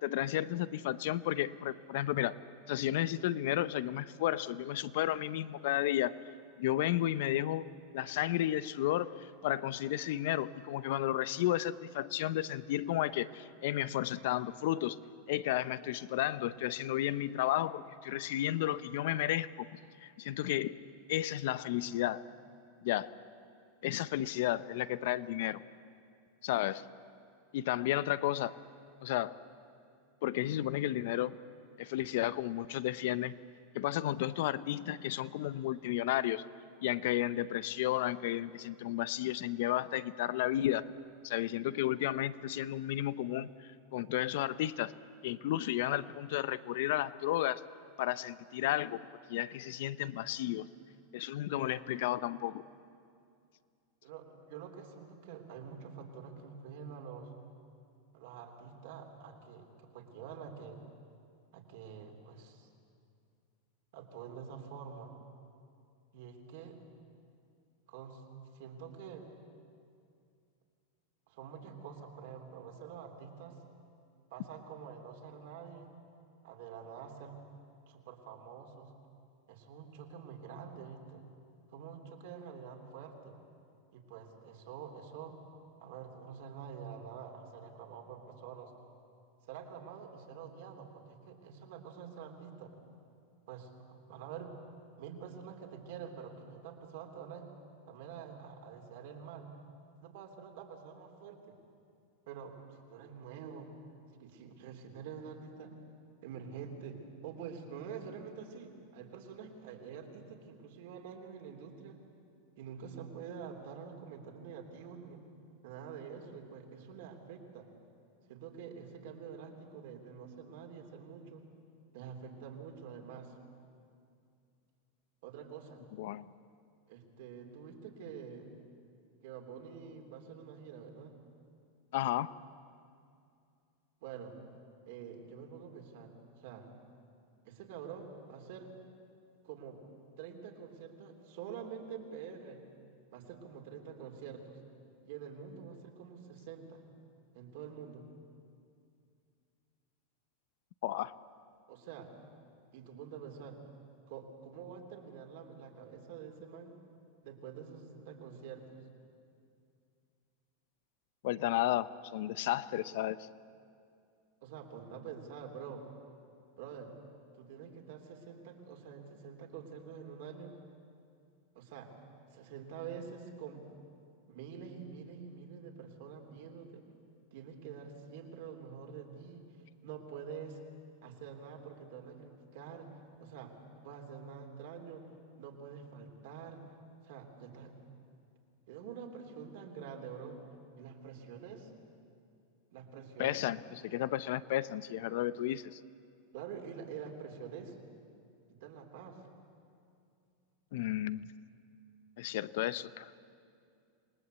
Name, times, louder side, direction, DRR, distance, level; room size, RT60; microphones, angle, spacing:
voice 1, 0.0-2.4 2.7-6.2 6.6-15.0 15.3-20.8 21.1-22.2 22.8-23.1 23.8-25.6 26.4-26.8 27.5-28.5 29.0-29.4 30.2-31.4 31.8-33.3 33.7-36.4 36.8-40.9 41.2-44.9 45.2-47.6 48.0-50.7 51.1-52.6 126.0-126.3 131.9-132.3 150.8-151.1 161.2-163.3 193.2-195.8 200.7-201.3 202.2-203.1, left 14 dB, 70° left, 17 dB, 0.7 m, -33 dB
voice 2, 54.0-57.3 58.1-60.8 61.5-62.7 63.9-65.2 66.1-66.8 67.9-68.2 68.5-69.3 71.3-73.6 74.3-75.9 76.4-77.4 77.9-78.9 79.5-81.3 81.7-83.4 83.9-85.4 85.8-88.7 89.5-92.8 93.5-94.5 95.0-97.5 97.9-99.5 100.0-101.6 102.3-102.6 102.9-103.8 104.2-105.7 106.2-112.0 112.6-115.2 115.6-117.7 118.3-121.5 121.9-123.4 125.2-125.8 126.9-128.5 129.2-131.2 134.0-134.4 134.9-136.7 137.5-138.7 139.4-139.8 140.2-142.6 143.1-144.6 145.0-146.8 147.3-148.1 151.7-152.1 152.7-153.6 154.1-156.8 157.2-158.8 164.4-165.8 166.6-167.0 167.3-170.5 171.6-171.9 172.3-173.7 174.3-176.9 177.3-179.6 179.8-180.6 181.0-183.5 183.8-185.1 185.4-186.7 187.0-187.7 188.7-190.4 190.8-191.7 192.7-193.4 196.3-197.8 198.5-199.3, right 7 dB, 70° right, 3 dB, 3.5 m, -47 dB
27.5 x 19.5 x 8.2 m, 2.4 s
supercardioid pair, 130°, 0 cm